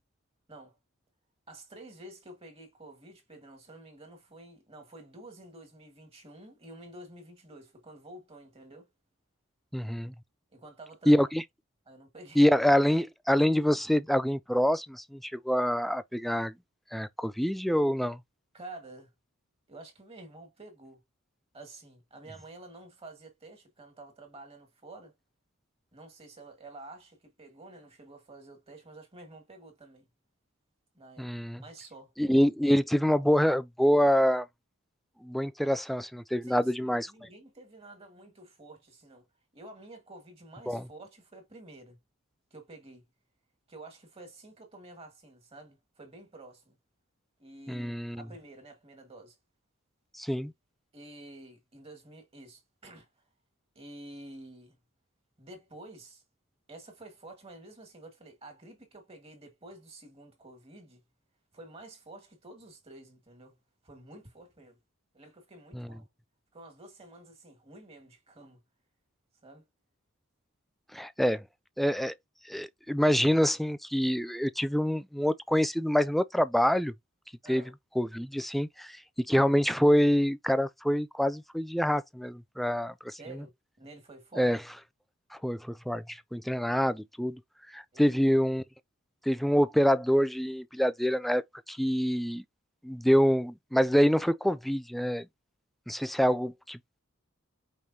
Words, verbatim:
Não. As três vezes que eu peguei Covid, Pedrão, se eu não me engano, foi. em- Não, foi duas em dois mil e vinte e um e uma em dois mil e vinte e dois. Foi quando voltou, entendeu? Uhum. Enquanto tava E tranquilo. alguém, Aí eu não peguei. e a- além, além de você, alguém próximo, assim, chegou a, a pegar é, Covid ou não? Cara, eu acho que meu irmão pegou. Assim, a minha mãe ela não fazia teste porque ela não tava trabalhando fora. Não sei se ela, ela acha que pegou, né? Não chegou a fazer o teste, mas acho que meu irmão pegou também, na época. Hum. Mas só. E, e ele teve uma boa, boa, boa interação, assim, não teve Sim, nada sim, demais com ele. ninguém teve nada muito forte assim, não. Eu, a minha Covid mais Bom. forte foi a primeira que eu peguei. Que eu acho que foi assim que eu tomei a vacina, sabe? Foi bem próximo. E a Hum, primeira, né? A primeira dose. sim. E em dois mil, isso. E depois, essa foi forte, mas mesmo assim, igual eu te falei, a gripe que eu peguei depois do segundo Covid foi mais forte que todos os três, entendeu? Foi muito forte mesmo. Eu lembro que eu fiquei muito mal. Hum. Fiquei umas duas semanas assim, ruim mesmo de cama, sabe? É, é, é, é, imagino assim que eu tive um, um outro conhecido, mas no trabalho, que teve Ah, Covid, assim, e que realmente foi, cara, foi quase foi de arrasta mesmo pra, pra cima. sério? Nele foi É, forte? foi, foi forte. Ficou internado, tudo. Teve Eita. um, teve um operador de empilhadeira na época que deu, mas daí não foi Covid, né? Não sei se é algo que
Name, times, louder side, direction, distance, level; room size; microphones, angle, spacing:
voice 1, 1.5-8.9 10.5-11.2 11.9-12.5 18.5-19.1 19.7-21.0 21.5-25.1 25.9-30.1 30.9-31.3 31.6-32.1 36.4-39.3 39.5-42.0 42.5-43.0 43.7-46.8 47.4-49.4 50.9-53.1 53.8-54.8 55.4-56.2 56.7-61.0 61.5-63.6 63.8-64.8 65.1-66.1 66.5-68.6 69.4-69.6 77.4-77.7 83.2-84.5 87.9-88.2, right 2 dB, 30° right, 2.0 m, -50 dB
voice 2, 9.7-10.1 11.1-11.4 12.4-16.5 16.9-18.2 31.2-31.6 32.2-34.5 35.2-37.1 40.7-40.8 47.7-48.2 50.2-50.5 65.7-65.9 70.9-71.4 71.8-72.1 72.5-76.9 77.5-77.6 78.0-79.0 79.3-83.2 84.4-84.6 85.4-87.4 87.7-88.6 89.3-92.4 92.8-95.3 95.9-96.8, equal, ahead, 0.3 m, -26 dB
5.3 x 3.2 x 2.7 m
head